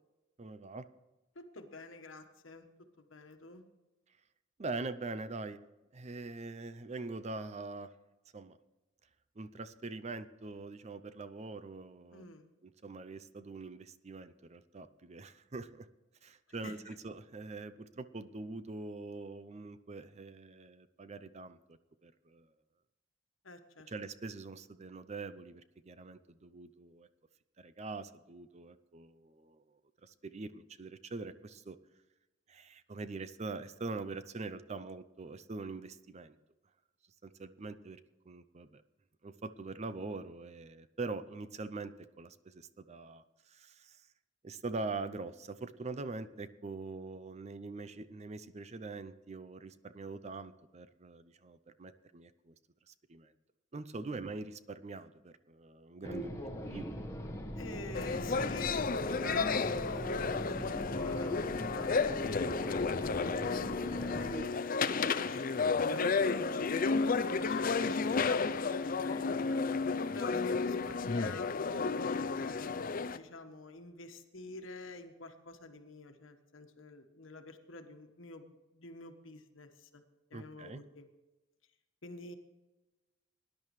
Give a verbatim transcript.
Come va? Tutto bene, grazie. Tutto bene, tu? Bene, bene dai. Ehm, vengo da insomma, un trasferimento diciamo per lavoro, Mh. insomma che è stato un investimento in realtà più che cioè nel senso, ehm, purtroppo ho dovuto comunque, ehm, pagare tanto ecco per Eh, cioè le certo. spese sono state notevoli perché chiaramente ho dovuto, ecco, affittare casa, ho dovuto, ecco, trasferirmi, eccetera, eccetera e questo, eh, come dire, è stata è stata un'operazione in realtà molto è stato un investimento, sostanzialmente perché comunque vabbè, l'ho fatto per lavoro, ehm, però inizialmente, ecco, la spesa è stata è stata grossa. Fortunatamente, ecco, negli meci nei mesi precedenti ho risparmiato tanto per, diciamo, permettermi, ecco, questo trasferimento. Non so, tu hai mai risparmiato per un grande obiettivo? Ehm, sì, però No, Ray, chiedi un cuore, chiedi un cuore di non ho risparmiato per, diciamo, investire in qualcosa di mio, cioè nel senso nel nell'apertura di un mio di un mio business, chiamiamolo Okay. così. Quindi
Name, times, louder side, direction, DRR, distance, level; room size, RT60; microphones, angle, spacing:
voice 1, 0.4-0.9 4.6-5.6 5.9-7.9 8.3-8.6 9.4-12.2 12.6-15.9 16.2-21.6 22.0-22.5 23.9-27.1 27.6-29.6 30.0-31.8 32.5-36.4 37.2-38.0 38.3-38.8 39.2-43.9 44.4-52.6 52.9-53.3 53.7-56.4 56.7-57.0 70.1-70.2 80.3-80.8, right 3 dB, 35° right, 13 dB, 0.5 m, -43 dB
voice 2, 1.3-2.7 3.0-3.6 12.1-12.4 16.6-16.9 23.4-23.9 57.5-61.4 61.7-65.6 65.9-69.6 70.1-80.0 80.3-81.1 82.0-82.4, left 2 dB, 75° left, 7 dB, 1.3 m, -48 dB
sound 1, 56.0-64.5, equal, 15° left, 1.2 m, -41 dB
sound 2, 57.9-73.2, left 4 dB, 45° left, 0.5 m, -32 dB
19.5 x 10.5 x 3.2 m, 1.1 s
head